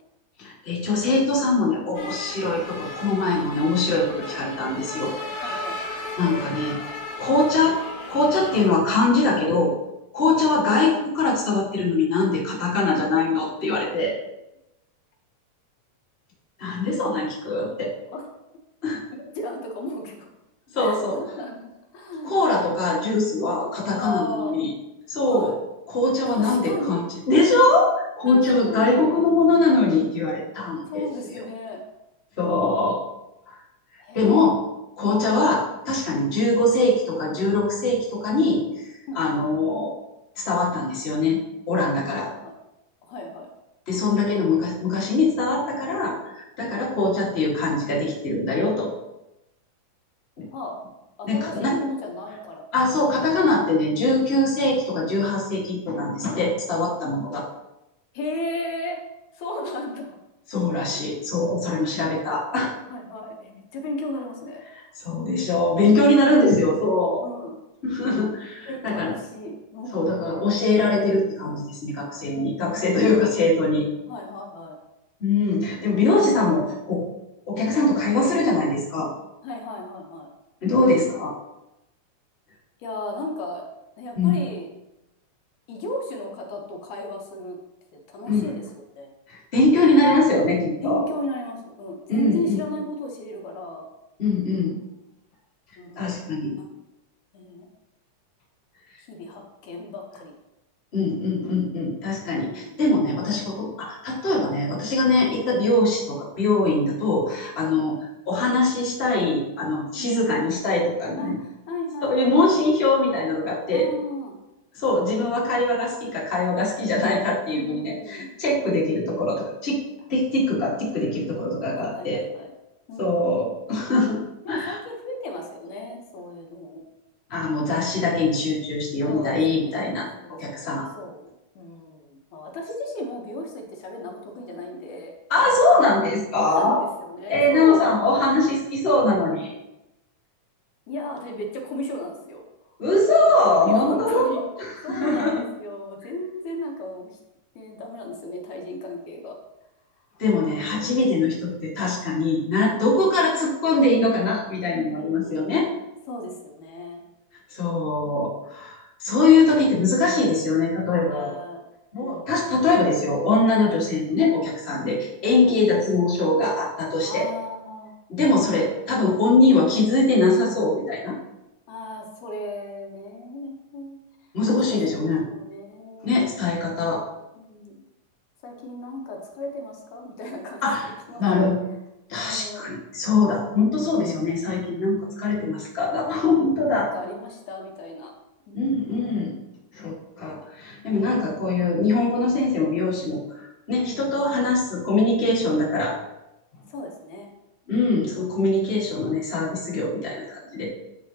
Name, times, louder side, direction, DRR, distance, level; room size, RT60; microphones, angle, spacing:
voice 1, 0.4-5.6 6.2-6.8 7.2-7.8 8.1-9.7 10.1-14.1 16.6-17.9 18.8-19.0 20.7-21.2 22.2-24.7 25.1-25.5 25.9-31.0 32.4-33.0 33.5-33.6 34.1-34.5 35.0-38.9 39.1-39.9 40.4-41.4 41.7-42.3 43.9-48.9 50.4-50.5 51.2-51.8 52.7-57.5 60.5-62.7 65.0-67.2 67.8-69.1 69.9-73.9 75.2-77.0 77.5-79.1 80.6-81.3 84.2-84.4 88.3-88.5 89.3-91.0 92.1-92.6 94.2-94.8 96.0-96.6 100.9-108.0 108.3-111.4 112.0-113.9 114.7-119.8 120.1-122.2 123.0-124.2 124.5-124.8 127.3-130.1 130.4-130.9 135.3-136.8 137.3-139.5 142.8-144.4 144.9-145.4 150.2-155.7 157.5-161.3 161.9-167.3 168.1-171.2 174.3-175.2 176.0-177.0 180.6-180.9 181.2-181.6 182.1-186.9 188.5-189.3 189.7-195.9 197.7-200.7, left 2 dB, 30° left, -6 dB, 1.2 m, -22 dB
sound 1, 1.9-8.7, left 2 dB, 70° left, 1.5 m, -35 dB
voice 2, 5.4-5.8 8.5-8.7 10.2-10.4 18.1-18.3 19.2-20.3 20.8-21.7 21.9-22.4 23.4-24.6 25.2-25.6 26.3-27.1 28.3-29.0 30.9-31.8 34.0-34.4 35.0-35.3 36.1-36.3 39.1-39.2 42.0-42.5 43.0-43.5 46.0-46.2 46.6-46.8 50.5-50.8 51.2-52.7 58.1-59.0 59.3-60.2 62.9-64.9 66.2-66.5 67.2-67.6 68.7-70.6 72.3-73.1 74.1-74.8 79.4-80.3 82.8-83.6 84.0-84.7 85.7-87.6 87.9-89.1 90.8-93.9 95.8-96.2 96.6-96.7 97.3-97.7 99.0-100.3 102.3-102.8 107.7-107.9 109.9-110.1 111.2-112.6 113.7-114.3 117.5-118.3 118.7-118.9 121.7-122.5 122.9-123.3 124.5-126.8 129.0-135.1 136.4-138.0 140.9-142.4 143.6-144.5 144.8-147.1 147.6-149.4 151.2-151.4 154.7-155.6 156.1-157.0 161.1-161.6 162.0-162.7 163.7-163.8 164.7-165.0 165.4-165.6 167.0-167.9 168.3-168.7 171.7-174.0 174.5-176.1 177.3-177.7 178.4-181.5 182.1-182.8 186.3-188.1 188.5-188.7 190.7-191.1 193.8-194.1 196.7-197.3 200.6-200.7, left 1 dB, 85° left, 1 dB, 2.4 m, -35 dB
9.6 x 3.7 x 2.8 m, 0.93 s
omnidirectional pair, 3.4 m